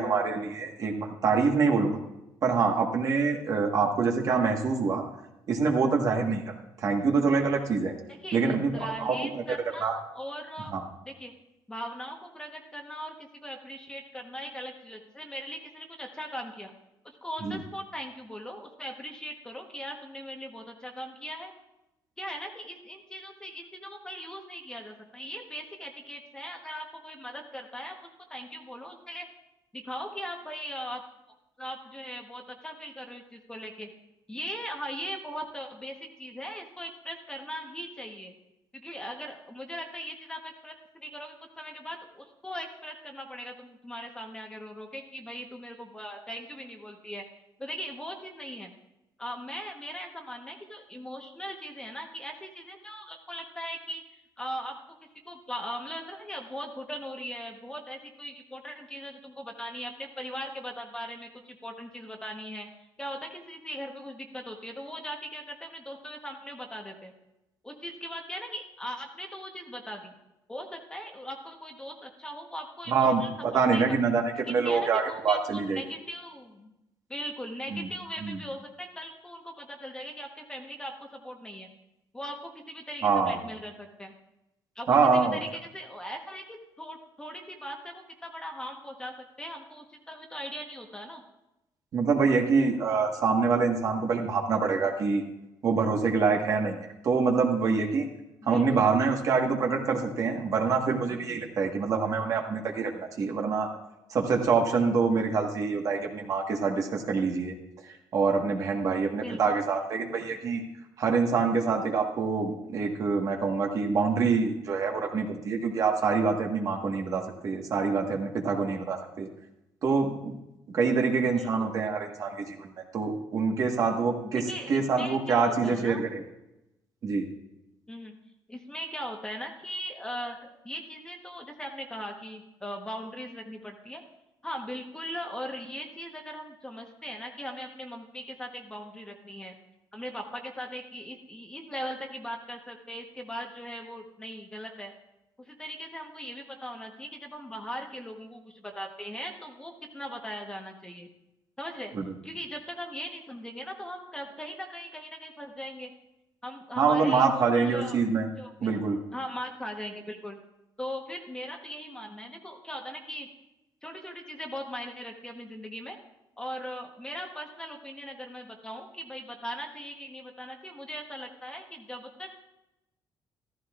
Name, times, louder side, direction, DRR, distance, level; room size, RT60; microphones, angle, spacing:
voice 1, 0.0-2.0 2.4-5.0 5.5-7.9 8.3-9.2 9.5-10.0 10.7-10.8 17.4-17.6 72.9-75.8 77.7-77.9 78.2-78.4 83.0-83.4 84.9-85.4 91.9-95.2 95.6-98.1 98.4-103.7 104.1-107.5 108.1-110.6 111.0-119.3 119.8-120.3 120.7-126.2 127.0-127.3 151.9-152.0 156.8-158.3 158.6-159.0, right 5 dB, 45° right, 2 dB, 1.4 m, -26 dB
voice 2, 8.1-10.7 11.0-11.3 11.7-16.7 17.0-21.5 22.2-29.3 29.7-31.0 31.6-33.9 34.3-38.3 38.7-47.2 47.6-48.7 49.2-54.8 55.3-62.7 63.0-67.1 67.6-70.1 70.5-74.0 74.5-76.7 77.1-81.7 82.1-84.1 84.7-91.2 98.4-98.9 109.2-109.6 121.4-121.7 124.2-126.0 127.9-128.1 128.5-134.0 134.4-139.5 139.9-144.9 145.4-151.1 151.6-151.9 152.2-155.9 156.4-158.0 158.4-158.8 159.1-160.4 160.8-163.3 163.8-166.0 166.4-172.3, equal, 10° left, 3 dB, 1.1 m, -39 dB
14.5 x 14.0 x 2.4 m, 0.89 s
cardioid pair, 150°, 8 cm